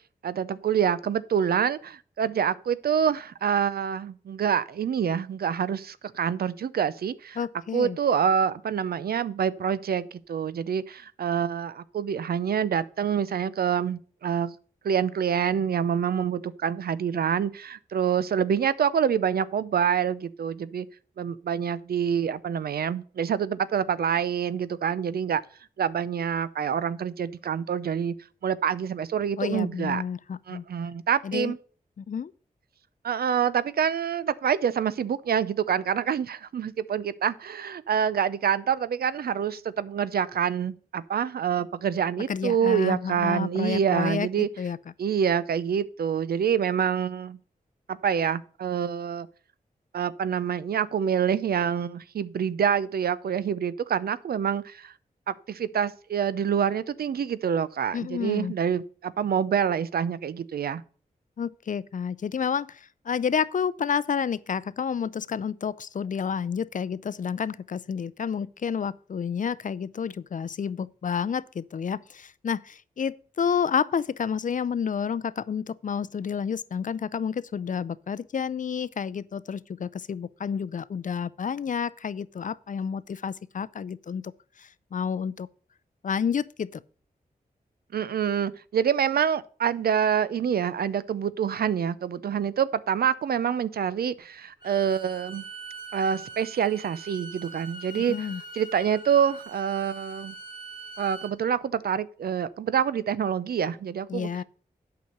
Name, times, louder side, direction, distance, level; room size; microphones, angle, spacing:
voice 1, 0.2-7.4 7.7-14.5 14.8-20.9 21.2-25.4 25.8-28.1 28.4-30.0 30.5-31.6 33.0-44.5 45.0-47.4 47.9-49.3 49.9-54.9 55.3-60.8 87.9-95.4 95.9-98.3 98.5-100.4 101.0-104.3, right 8 dB, 80° right, 0.6 m, -26 dB
voice 2, 7.4-8.0 29.4-30.6 31.2-31.5 32.0-32.3 42.3-44.8 57.9-58.5 61.4-84.3 84.9-85.5 86.0-86.7 98.1-98.4 104.1-104.4, left 7 dB, 60° left, 0.5 m, -30 dB
Bowed string instrument, 94.6-101.3, right 3 dB, 30° right, 2.9 m, -43 dB
8.4 x 6.0 x 6.6 m
cardioid pair, 55°, 16 cm